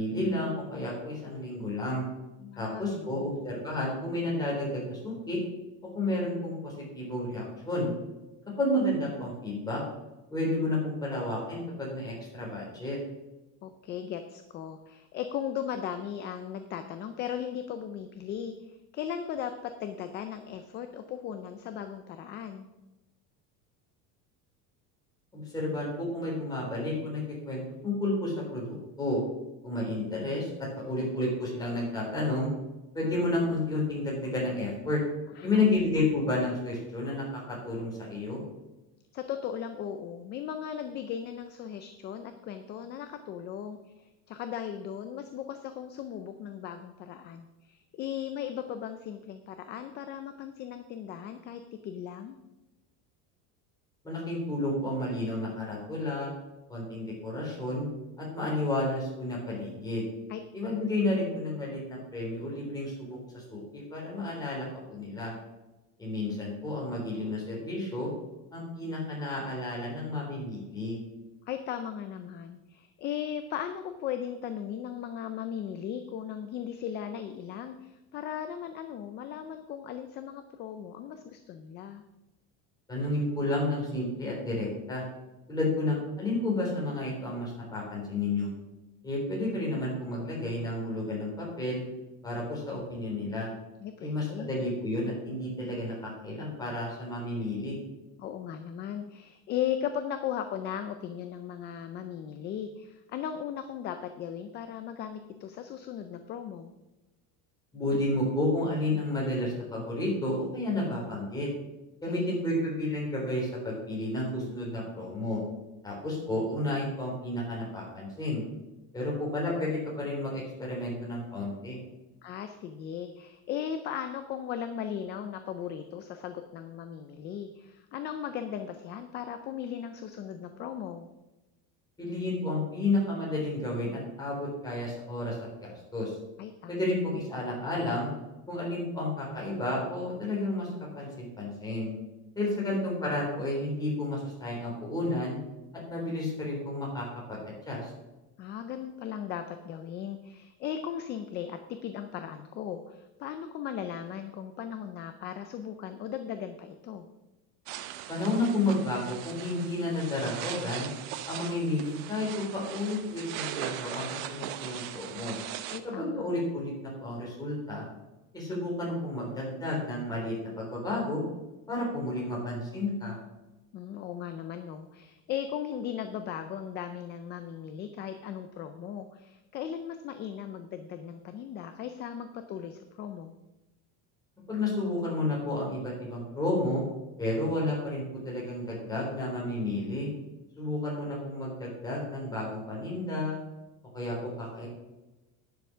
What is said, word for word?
Mili lang o kaya po isang linggo lang. Tapos po, obserbahan kung may nandadagdag na suki o kung meron pong positibong reaksyon. Kapag maganda po ang feedback, pwede mo na pong palawakin kapag may extra budget. Okay, gets ko. Eh kung dumadami ang nagtatanong pero hindi pa bumibili, kailan ko dapat dagdagan ng effort o puhunan sa bagong paraan? Obserbahan po kung may bumabalik o nagkikwento tungkol po sa produkto. Kung may interes at paulit-ulit po silang nagtatanong, pwede mo nang unti-unting dagdagan ng effort. Yung may nagbibigay po ba ng suwestyon na nakakatulong sa iyo? Sa totoo lang, oo. May mga nagbigay na ng suhestyon at kwento na nakatulong. Tsaka dahil doon, mas bukas akong sumubok ng bagong paraan. Eh, may iba pa bang simpleng paraan para mapansin ng tindahan kahit tipid lang? Malaking tulong po ang malinaw na karatula, konting dekorasyon, at maaliwalas po na paligid. Ay, Imagbigay na rin po ng maliit na premyo o libreng subok sa suki para maalala pa po nila. E minsan po ang magiliw na serbisyo ang pinaka naaalala ng mamimili. ay tama nga naman. Eh, paano ko pwedeng tanungin ng mga mamimili kung nang hindi sila naiilang para naman ano, malaman kung alin sa mga promo ang mas gusto nila? Tanungin po lang ng simple at direkta. Tulad po ng, alin po ba sa mga ito ang mas napapansin ninyo? Eh, pwede ka rin naman po maglagay ng hulugan ng papel para po sa opinion nila. Eh, Eh, mas pwede. madali po yun at hindi talaga nakakailang para sa mamimili. Oo nga naman. Eh, kapag nakuha ko na ang opinyon ng mga mamimili, anong una kong dapat gawin para magamit ito sa susunod na promo? Budin mo po kung alin ang madalas na paborito o kaya nababanggit. Gamitin po ito bilang gabay sa pagpili ng susunod na promo. Tapos po, unahin po ang pinaka napapansin. Pero po pala, pwede ka pa rin mag-eksperimento ng konti. Ah, sige. Eh, paano kung walang malinaw na paborito sa sagot ng mamimili? Ano ang magandang basihan para pumili ng susunod na promo? Piliin po ang pinakamadaling gawin at abot kaya sa oras at gastos. Ay, Pwede tama. rin pong isaalang-alang kung alin po ang kakaiba o talagang mas kapansin-pansin. Dahil sa ganitong paraan po ay hindi po masasayang ang puunan at mabilis ka rin pong makakapag-adjust. Ah, ganun palang dapat gawin. Eh, kung simple at tipid ang paraan ko, paano ko malalaman kung panahon na para subukan o dagdagan pa ito? Panahon na pong magbago kung hindi na nadaragdagan ang mamimili kahit kung paulit-ulit ang ginagawa ang sinusunod po mo. Ay, Kapag tama. paulit-ulit na po ang resulta, isubukan mo pong magdagdag ng maliit na pagbabago para po muling mapansin ka. Hmm, oo nga naman 'no. Eh, kung hindi nagbabago ang dami ng mamimili kahit anong promo, kailan mas mainam magdagdag ng paninda kaysa magpatuloy sa promo? Kapag nasubukan mo na po ang iba't ibang promo, pero wala pa rin po talagang dagdag na mamimili, subukan mo na pong magdagdag ng bagong paninda o kaya po kaka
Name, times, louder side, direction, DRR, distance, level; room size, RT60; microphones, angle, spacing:
voice 1, 0.0-2.1 2.6-5.4 5.9-7.9 8.6-9.8 10.3-13.0 25.3-29.2 29.6-32.5 32.9-35.0 35.4-38.4 54.0-56.3 56.7-57.9 58.2-60.1 60.5-65.3 66.0-68.1 68.5-71.0 82.9-85.0 85.5-88.5 89.0-91.8 92.2-93.5 94.0-97.8 107.7-111.5 112.0-115.4 115.8-118.4 118.9-121.8 132.0-136.1 136.7-138.1 138.5-141.9 142.4-145.4 145.9-147.9 158.1-160.9 161.3-165.4 166.0-167.9 168.3-171.2 171.7-173.2 184.5-186.8 187.2-190.1 190.6-193.4 193.9-194.7, left 2 dB, 10° left, -4 dB, 3.7 m, -31 dB
voice 2, 2.4-3.4 13.6-19.5 19.8-22.7 35.4-35.6 39.1-52.4 60.3-60.4 71.5-82.0 93.8-94.5 98.2-106.7 112.0-112.4 122.2-131.1 136.4-136.9 142.5-142.9 148.4-157.1 165.7-166.3 173.7-183.3, left 9 dB, 25° left, 8 dB, 0.4 m, -37 dB
sound 1, 157.7-165.8, right 11 dB, 70° right, 0.9 m, -39 dB
10.5 x 7.1 x 6.0 m, 1.0 s
cardioid pair, 170°, 41 cm